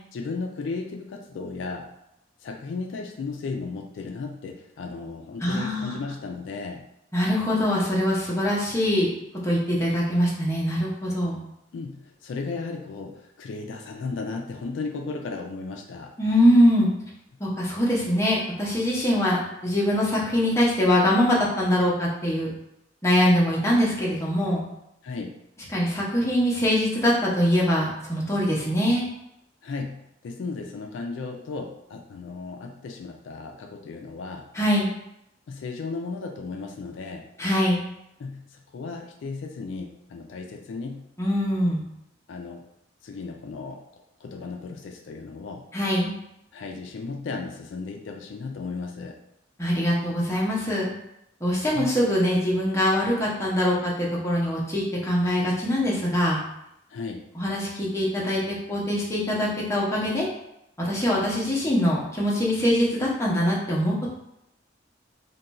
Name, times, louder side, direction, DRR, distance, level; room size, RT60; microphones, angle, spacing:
voice 1, 0.1-1.9 2.4-6.8 11.7-16.1 25.0-25.4 29.6-34.5 35.5-37.3 38.2-41.1 42.3-42.7 43.0-43.8 44.2-45.6 46.5-49.2 51.7-52.0 56.9-57.3, left 4 dB, 70° left, 2 dB, 0.3 m, -35 dB
voice 2, 5.4-6.0 7.1-9.1 9.4-11.4 16.2-16.9 17.4-22.5 23.0-24.6 25.7-29.1 34.5-34.9 37.4-37.8 41.2-41.8 45.7-46.1 49.6-50.9 51.4-56.4 57.3-60.3 60.8-64.1, equal, 15° left, -5 dB, 0.7 m, -23 dB
2.4 x 2.2 x 4.0 m, 0.82 s
head